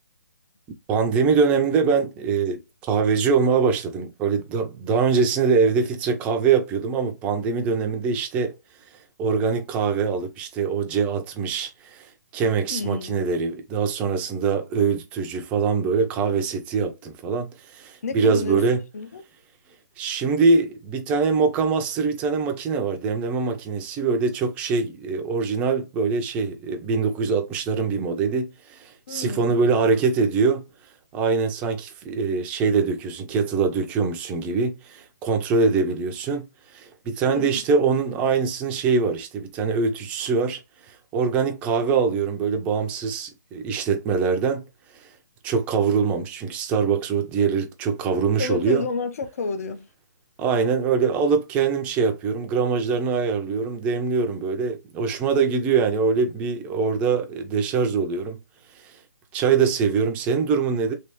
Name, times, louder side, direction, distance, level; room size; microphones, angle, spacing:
voice 1, 0.9-8.5 9.2-12.1 12.3-18.8 20.0-30.7 31.1-36.5 36.7-40.6 40.9-44.6 45.4-48.8 50.4-58.4 59.3-60.9, right 5 dB, 15° right, 0.5 m, -23 dB
voice 2, 12.7-13.2 18.0-18.6 18.9-19.2 29.1-29.6 37.2-37.6 48.3-49.9, left 4 dB, 55° left, 0.6 m, -30 dB
3.3 x 3.0 x 2.9 m
hypercardioid pair, 155°, 10 cm